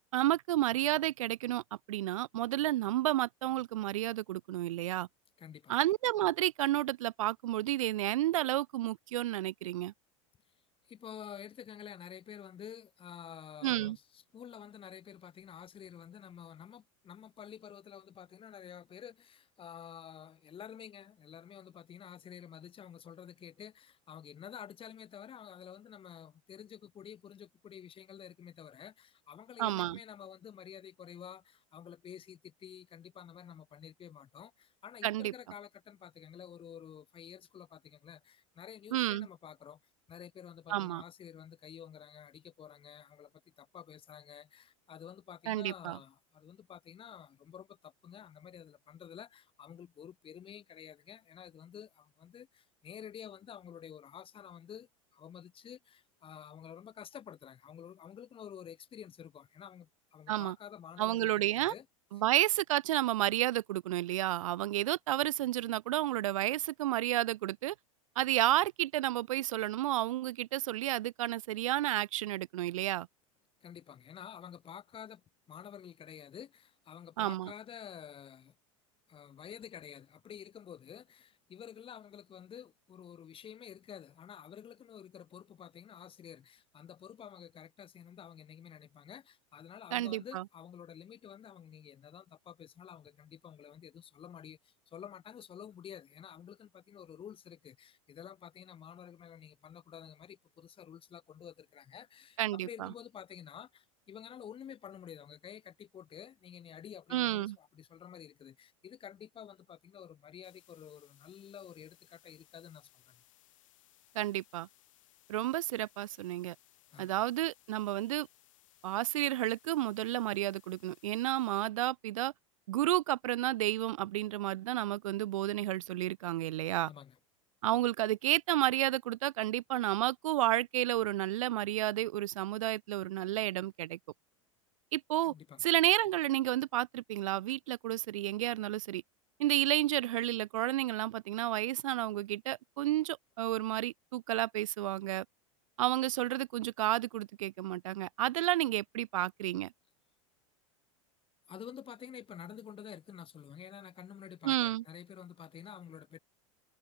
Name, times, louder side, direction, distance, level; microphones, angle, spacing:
voice 1, 0.0-1.6 1.9-5.1 5.7-9.9 13.6-14.0 29.6-30.0 35.0-35.3 38.9-39.3 40.7-41.0 45.5-46.0 60.3-60.6 61.0-61.7 62.1-67.7 68.2-73.1 77.2-77.5 89.9-90.4 102.4-102.9 107.1-107.6 114.2-114.7 115.3-116.5 117.0-118.3 118.8-122.3 122.7-126.9 127.6-134.0 134.9-135.3 135.6-139.0 139.4-145.2 145.8-149.7 154.4-154.8, right 14 dB, 70° right, 0.5 m, -31 dB
voice 2, 5.4-5.7 10.8-39.8 40.1-61.9 73.6-78.6 79.1-113.2 116.9-117.2 126.8-127.2 135.2-135.6 151.5-156.2, left 9 dB, 30° left, 4.2 m, -50 dB
sound 1, 110.4-121.7, left 15 dB, 70° left, 3.3 m, -66 dB
hypercardioid pair, 85°, 17 cm